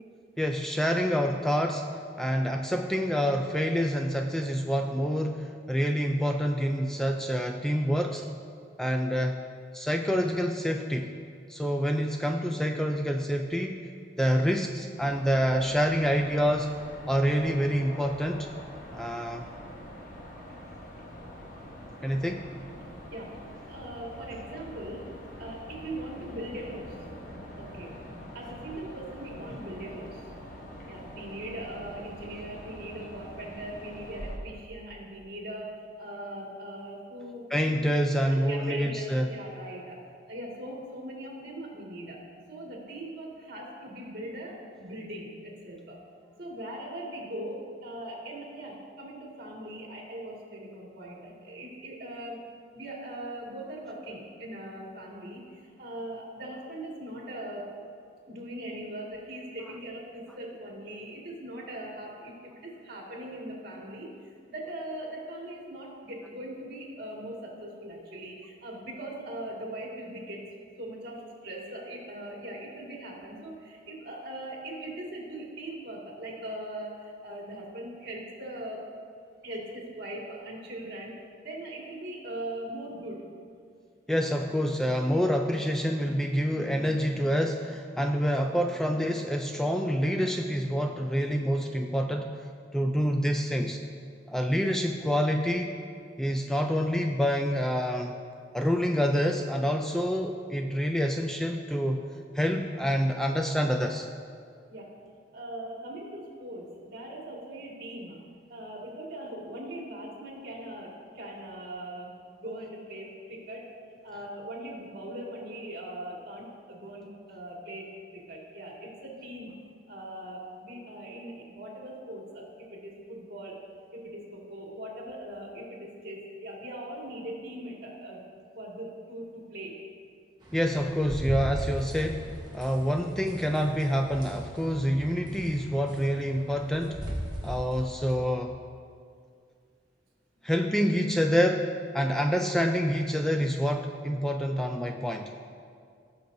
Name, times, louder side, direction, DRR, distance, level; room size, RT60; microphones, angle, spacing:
voice 1, 0.4-1.9 2.2-8.3 8.8-9.4 9.7-11.1 11.5-13.9 14.2-16.7 17.1-18.5 18.9-19.5 22.0-22.5 37.5-39.4 84.1-92.3 92.7-93.8 94.3-95.8 96.2-98.2 98.5-102.0 102.3-104.1 130.5-137.0 137.4-138.5 140.4-141.7 141.9-145.3, equal, 5° left, 3 dB, 0.3 m, -27 dB
sound 1, 15.0-34.4, equal, 50° left, 1.2 m, -44 dB
voice 2, 23.1-23.4 23.7-27.0 27.6-28.0 28.3-30.3 30.9-37.9 38.3-40.0 40.3-42.2 42.5-46.0 46.4-57.8 58.3-70.4 70.8-78.9 79.4-81.1 81.4-83.3 104.7-104.9 105.3-108.2 108.5-113.7 114.0-119.6 119.9-122.4 122.7-123.6 123.9-128.2 128.5-129.8, right 1 dB, 60° right, -3 dB, 2.1 m, -40 dB
sound 2, 130.4-138.2, equal, 25° right, 1.2 m, -38 dB
17.5 x 6.1 x 2.7 m, 2.3 s
head